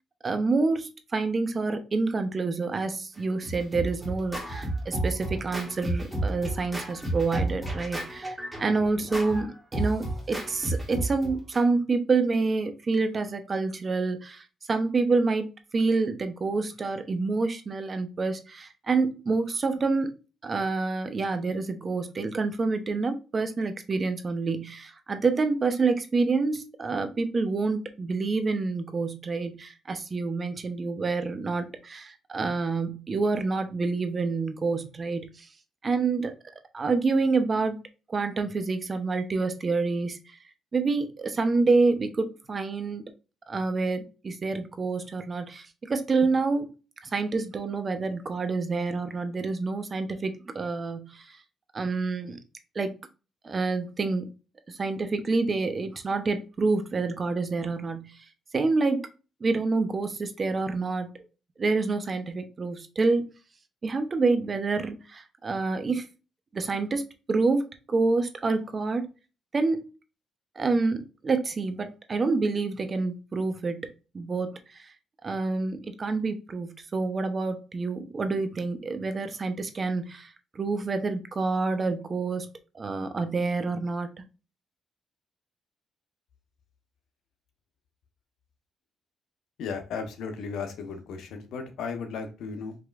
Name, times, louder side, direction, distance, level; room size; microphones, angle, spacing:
voice 1, 0.2-20.1 20.4-35.5 35.8-36.3 36.7-37.8 38.1-40.4 40.7-43.0 43.5-46.7 47.0-51.4 51.7-52.4 52.7-53.0 53.4-54.3 54.7-58.2 58.5-59.1 59.4-61.1 61.6-63.3 63.8-66.1 66.5-67.0 67.3-69.1 69.5-69.8 70.6-74.9 75.2-82.5 82.7-84.1, right 3 dB, 35° right, 0.7 m, -27 dB
Scratching (performance technique), 3.2-11.6, right 1 dB, 5° right, 1.7 m, -32 dB
voice 2, 89.6-92.8, left 5 dB, 80° left, 0.9 m, -35 dB
4.8 x 3.0 x 2.4 m
cardioid pair, 90°, 0 cm